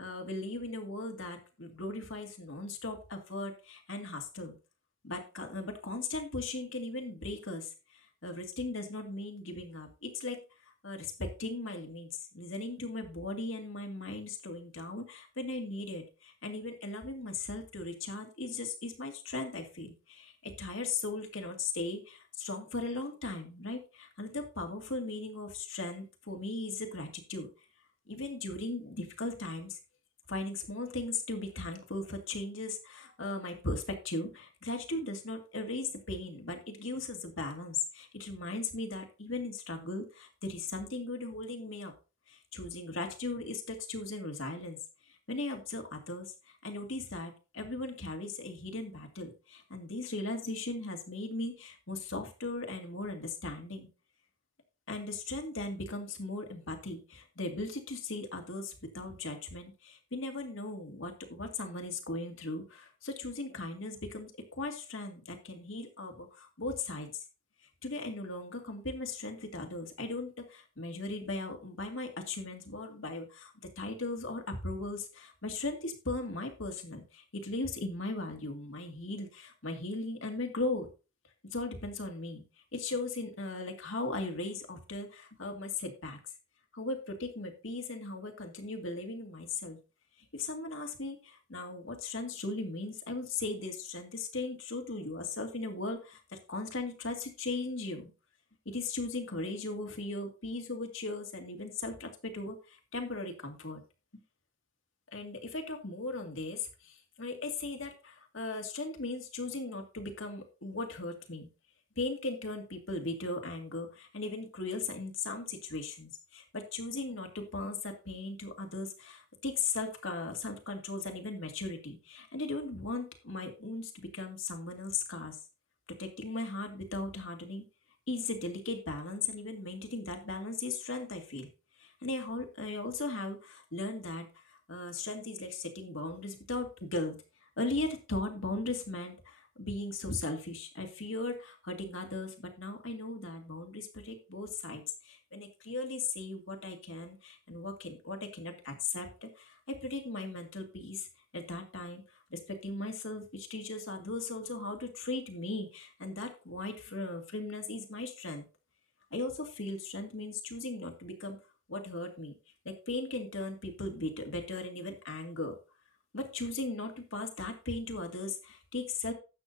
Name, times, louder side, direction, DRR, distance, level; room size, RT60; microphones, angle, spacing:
voice 1, 0.0-4.5 5.0-27.5 28.1-29.8 30.3-41.9 42.3-44.8 45.1-53.9 54.9-67.2 67.8-80.9 81.4-82.4 82.7-86.2 86.7-89.8 90.2-98.1 98.7-103.8 104.1-104.2 105.1-111.5 112.0-125.4 126.0-127.6 128.1-131.5 131.8-137.2 137.4-151.1 151.3-158.4 159.1-161.4 161.7-162.3 162.6-165.6 166.1-169.1, left 3 dB, 70° left, 3 dB, 2.1 m, -38 dB
12.0 x 8.5 x 2.7 m, 0.32 s
head